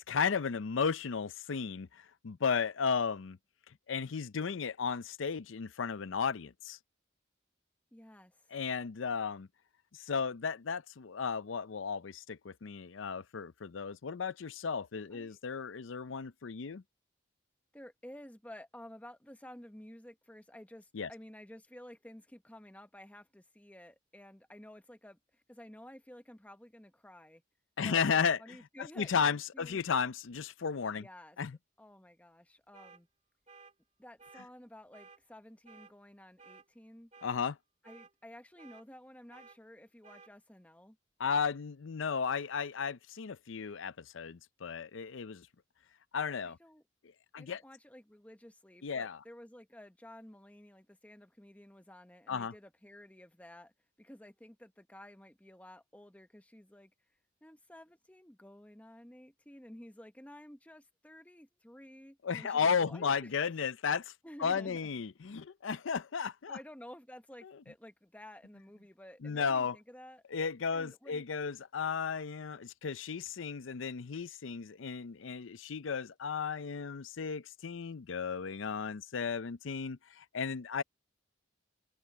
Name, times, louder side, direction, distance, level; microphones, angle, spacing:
voice 1, 0.1-3.4 3.9-6.8 8.5-9.5 9.9-16.8 20.9-21.1 27.8-28.4 29.0-31.1 31.4-31.6 37.2-37.6 41.2-45.5 46.1-46.6 47.3-47.6 48.8-49.2 52.3-52.5 62.2-64.1 64.4-66.6 69.2-69.8 70.3-80.8, left 6 dB, 85° left, 0.6 m, -34 dB
voice 2, 7.9-8.5 15.1-15.4 17.7-27.4 27.8-29.8 30.9-31.4 31.8-33.1 34.0-37.1 37.8-41.0 46.4-46.8 47.3-53.7 54.0-56.9 57.4-63.3 64.2-64.9 66.5-70.2 70.7-71.3, left 1 dB, 5° left, 0.9 m, -53 dB
sound 1, 32.7-33.0 33.5-33.7 34.2-34.5 34.9-35.2 35.7-35.9 36.4-36.7 37.1-37.4 37.8-38.1 38.6-38.8 39.3-39.6 40.0-40.3, right 4 dB, 35° right, 2.4 m, -55 dB
head